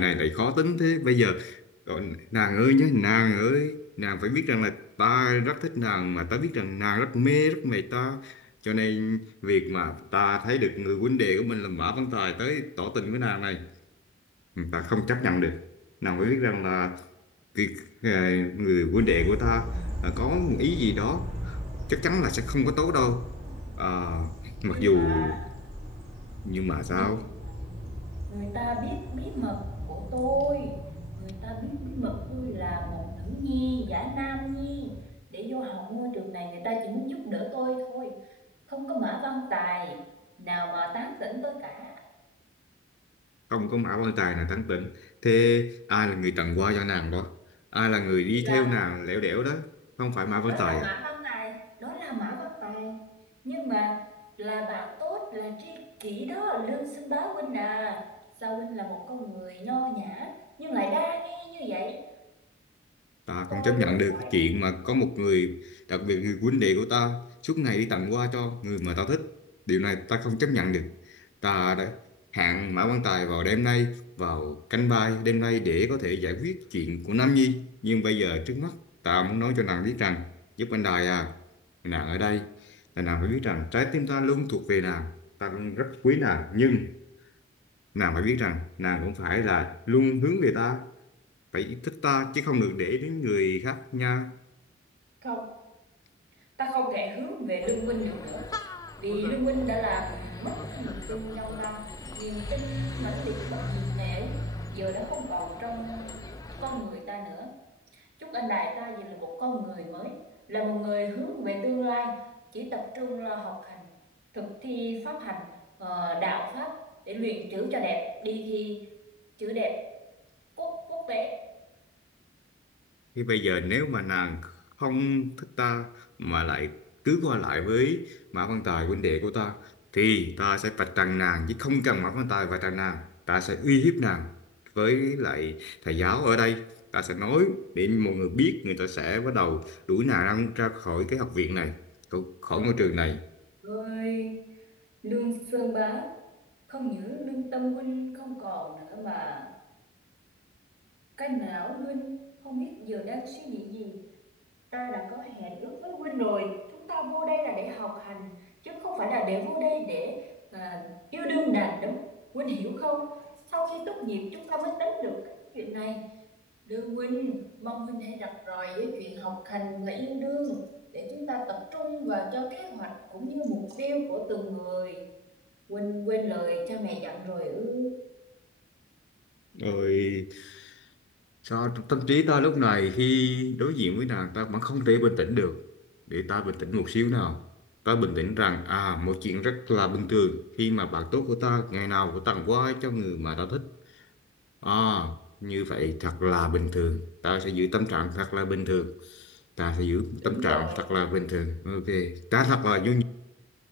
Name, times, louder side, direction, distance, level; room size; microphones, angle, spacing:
voice 1, 0.0-1.6 1.9-13.7 14.6-15.6 16.0-17.0 17.5-19.8 20.0-21.6 21.9-23.3 23.8-24.3 24.6-25.4 26.4-27.2 43.5-44.9 45.2-47.3 47.7-49.7 50.0-50.9 63.3-65.6 65.9-69.3 69.7-70.9 71.4-72.0 72.3-78.8 79.0-80.3 80.6-81.4 81.8-82.5 83.0-85.1 85.4-86.9 87.9-90.9 91.5-94.4 123.2-124.5 124.8-125.9 126.2-126.8 127.0-134.3 134.8-136.7 136.9-141.8 142.1-143.2 179.5-180.7 181.4-185.6 186.1-187.4 187.9-193.7 194.6-199.0 199.6-203.0, left 4 dB, 80° left, 0.5 m, -26 dB
sound 1, 18.9-35.0, equal, 40° right, 4.1 m, -36 dB
voice 2, 24.7-25.3 26.9-27.5 28.3-29.6 29.8-30.8 31.2-34.9 35.3-38.1 38.7-40.0 40.4-42.0 48.3-48.6 50.5-53.0 53.4-54.0 54.4-58.0 58.4-60.3 60.6-62.0 63.5-63.8 64.1-64.3 95.2-95.5 96.6-98.4 99.0-101.8 102.2-104.3 104.7-106.2 106.6-107.5 108.2-110.1 110.5-112.1 112.5-113.9 114.3-115.4 115.8-116.7 117.1-118.8 119.4-119.7 120.6-121.3 142.5-142.7 143.6-144.4 145.0-146.1 146.7-149.5 151.2-152.2 152.4-154.0 154.7-158.3 158.6-160.1 160.5-160.9 161.1-162.0 162.3-163.1 163.5-165.1 165.5-166.0 166.7-170.6 170.9-175.0 175.7-178.0 200.2-200.8 202.7-202.8, equal, 60° right, 3.1 m, -32 dB
sound 2, 97.6-106.8, left 2 dB, 20° left, 0.6 m, -37 dB
13.0 x 8.4 x 8.6 m
head